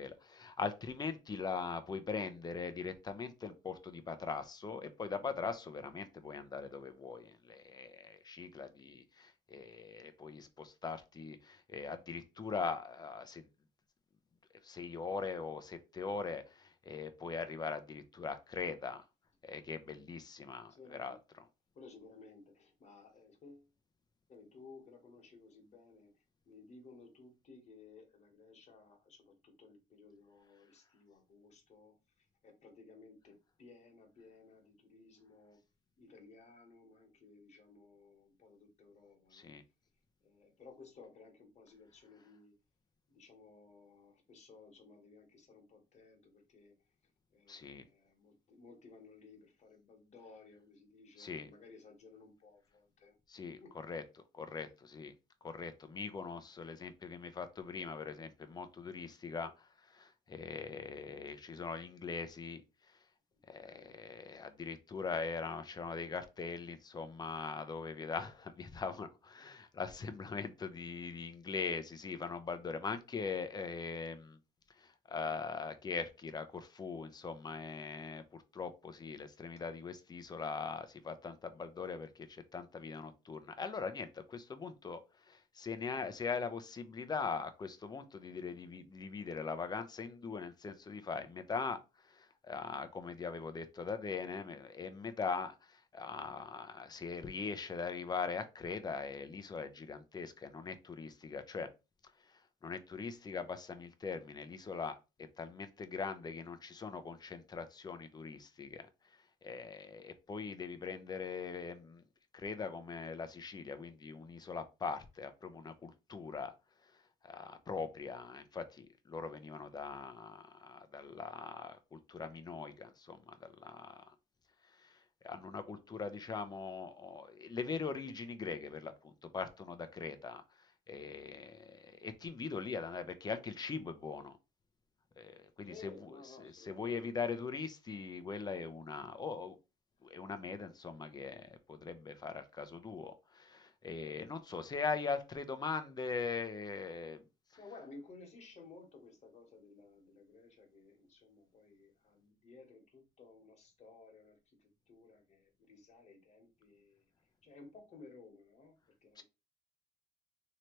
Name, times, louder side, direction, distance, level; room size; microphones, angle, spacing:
voice 1, 0.0-13.4 14.6-19.0 19.4-21.2 39.3-39.6 47.5-47.8 51.2-51.5 53.3-54.0 54.3-55.1 55.4-62.6 63.5-74.4 74.8-85.0 85.3-91.8 92.0-101.7 102.6-105.0 105.4-108.9 109.4-112.0 112.3-116.5 117.2-124.0 124.8-125.0 125.2-130.4 130.9-134.3 135.2-135.9 136.4-139.6 140.0-147.2 159.2-159.3, left 5 dB, 25° left, 0.5 m, -41 dB
voice 2, 20.7-21.2 21.7-23.7 24.3-35.6 36.0-39.5 40.2-42.5 43.1-46.7 47.3-53.2 53.6-54.0 63.6-64.0 110.0-110.1 135.6-137.3 140.0-140.1 147.6-157.1 157.4-159.2, left 4 dB, 40° left, 1.3 m, -57 dB
3.2 x 2.8 x 3.1 m
cardioid pair, 110°, 17 cm